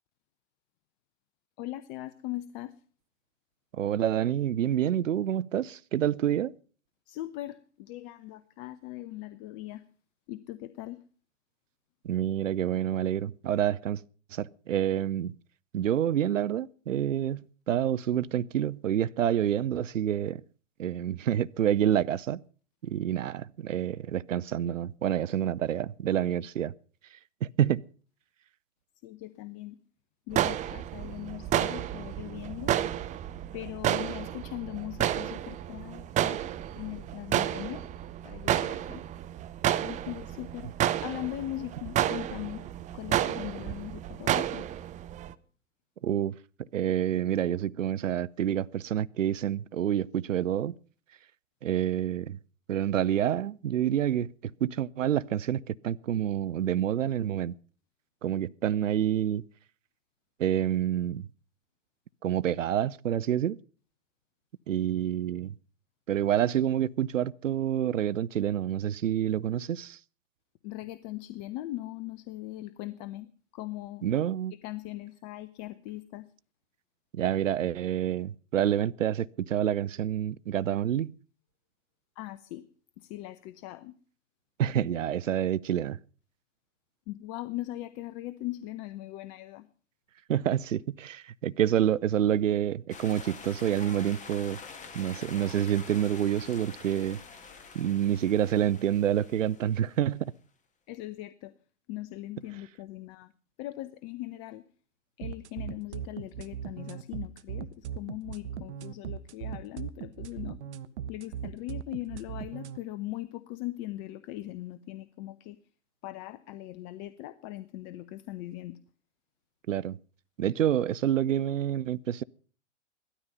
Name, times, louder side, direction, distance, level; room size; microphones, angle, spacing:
voice 1, 1.6-2.7 7.1-9.9 10.3-11.0 29.0-29.8 30.3-32.7 33.5-36.4 36.8-37.9 38.2-39.0 39.8-40.7 41.0-42.6 42.9-44.6 70.6-74.1 74.6-76.3 82.2-82.7 83.0-83.9 87.1-89.7 100.9-101.5 101.9-103.3 103.6-104.6 105.2-110.6 111.1-115.6 116.0-118.8, left 16 dB, 35° left, 0.8 m, -40 dB
voice 2, 3.7-6.5 12.0-14.0 14.3-15.3 15.7-20.4 20.8-22.4 22.8-26.7 27.4-27.8 46.0-46.4 46.7-50.7 51.6-52.4 52.7-54.3 54.6-57.5 58.2-59.4 60.4-61.3 62.2-63.6 64.7-65.5 66.1-70.0 74.0-74.5 77.1-81.1 84.6-86.0 90.3-94.6 94.9-97.2 97.7-100.3 119.7-120.0 120.4-122.2, right 10 dB, 85° right, 0.6 m, -28 dB
sound 1, 30.3-45.3, right 11 dB, 20° right, 0.6 m, -31 dB
sound 2, 92.9-100.1, left 5 dB, 20° left, 2.3 m, -46 dB
sound 3, 105.2-112.8, right 9 dB, 60° right, 1.2 m, -38 dB
16.5 x 13.0 x 5.5 m
hypercardioid pair, 110°, 37 cm